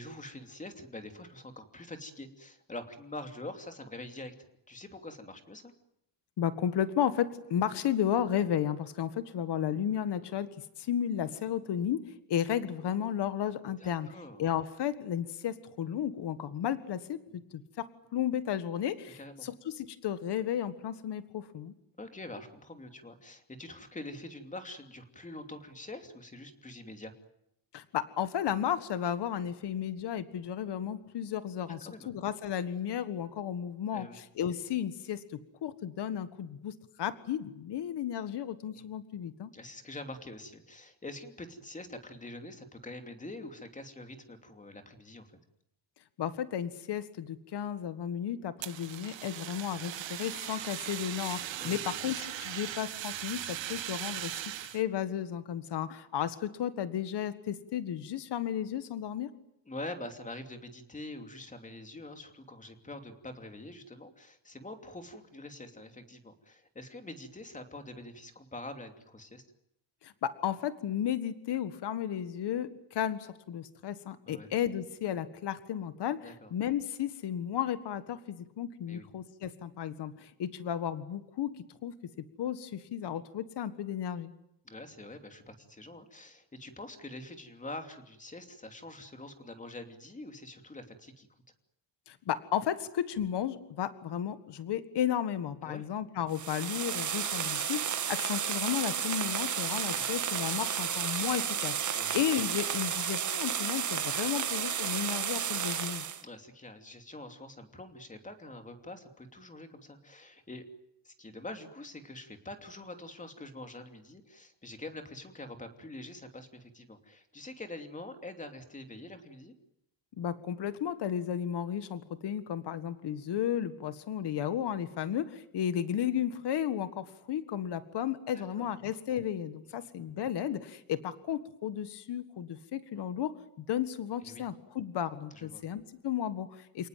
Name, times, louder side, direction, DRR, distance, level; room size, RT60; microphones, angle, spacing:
voice 1, 0.0-4.3 4.7-5.7 13.8-14.4 17.3-17.4 19.2-19.5 22.0-27.1 31.8-32.1 33.9-34.2 38.7-38.9 39.5-45.3 51.6-51.8 59.7-69.4 74.3-74.5 76.2-76.5 78.9-79.1 84.6-91.3 95.6-95.9 99.7-100.1 101.9-102.2 106.2-110.7 111.0-119.5 128.3-128.7 134.2-134.4 135.3-135.6, left 2 dB, 15° left, 6 dB, 2.9 m, -45 dB
voice 2, 6.4-14.1 14.4-17.2 17.5-21.7 27.7-39.5 46.2-54.3 54.7-59.3 70.0-84.3 92.1-106.1 120.2-136.9, left 10 dB, 65° left, 12 dB, 1.7 m, -33 dB
Fire, 48.6-54.8, right 12 dB, 80° right, 1.9 m, -39 dB
sound 1, 96.3-106.2, right 8 dB, 40° right, 1.6 m, -32 dB
29.5 x 19.0 x 9.2 m, 0.81 s
cardioid pair, 165°, 45 cm